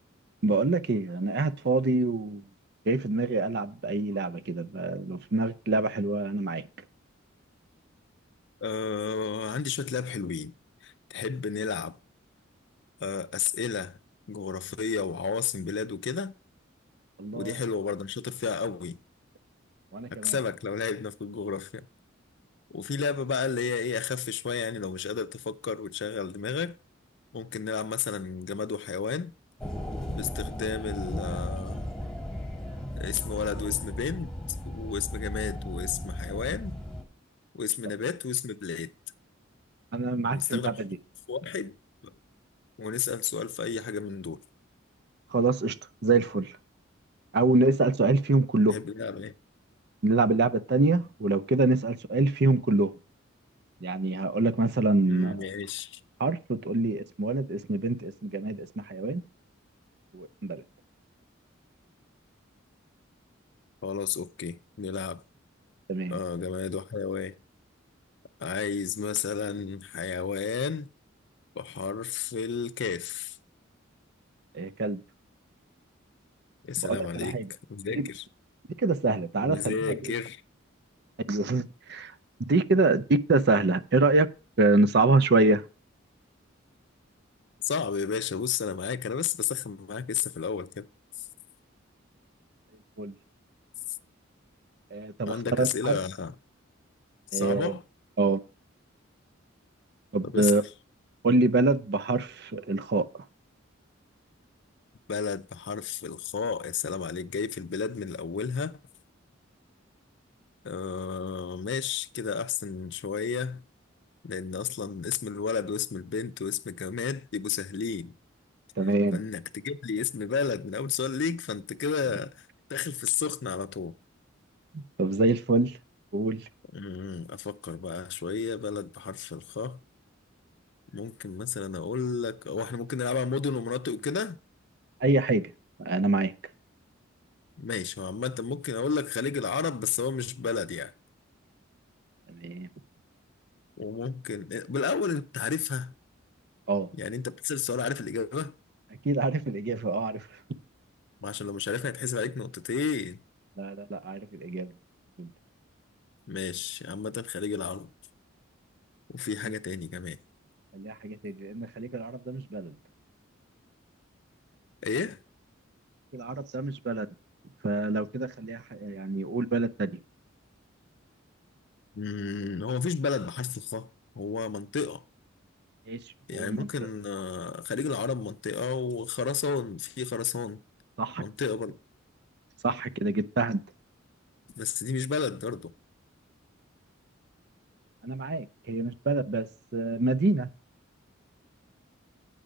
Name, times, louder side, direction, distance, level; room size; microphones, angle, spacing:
voice 1, 0.4-2.4 2.9-6.6 17.2-17.5 19.9-20.4 39.9-40.9 45.3-45.7 46.0-46.5 47.3-48.8 50.0-52.9 53.8-55.4 56.2-59.2 60.1-60.6 65.9-66.2 74.5-75.0 76.9-77.5 78.0-78.1 78.8-80.0 81.3-82.1 82.5-84.3 84.6-85.6 93.0-93.1 94.9-96.0 97.3-97.7 98.2-98.4 100.1-100.6 101.2-103.1 118.8-119.2 124.7-125.7 126.1-126.4 135.0-135.4 135.8-136.3 142.3-142.7 146.7-146.9 149.0-150.2 153.6-154.7 155.2-155.3 160.7-162.7 166.1-167.1 167.6-169.9 175.9-176.0 176.3-176.7 181.0-181.2 182.6-183.6 188.0-189.5 189.7-190.5, right 3 dB, 55° right, 0.6 m, -26 dB
voice 2, 8.6-10.5 10.8-12.0 13.0-14.0 14.3-16.3 17.3-19.0 20.2-21.9 22.7-26.7 27.3-29.3 30.0-31.8 33.0-34.3 34.7-36.8 37.5-38.9 40.3-40.8 41.3-41.8 42.0-42.1 42.8-44.4 48.7-49.3 55.0-56.0 63.8-65.2 66.1-67.3 68.4-70.9 71.6-73.4 76.6-77.4 77.7-78.2 79.4-80.4 87.7-90.9 95.3-96.3 97.3-97.8 100.2-100.5 105.1-108.8 110.6-113.6 114.2-118.1 119.1-123.9 126.7-129.8 130.9-134.4 137.6-140.9 143.8-145.9 146.9-148.5 151.2-153.2 156.3-157.9 159.1-160.2 164.8-165.2 171.9-173.9 174.2-175.0 176.3-180.6 181.2-181.8 184.6-185.7, left 6 dB, 60° left, 0.5 m, -32 dB
sound 1, 29.6-37.0, left 1 dB, 5° left, 1.6 m, -36 dB
9.0 x 5.4 x 4.9 m
head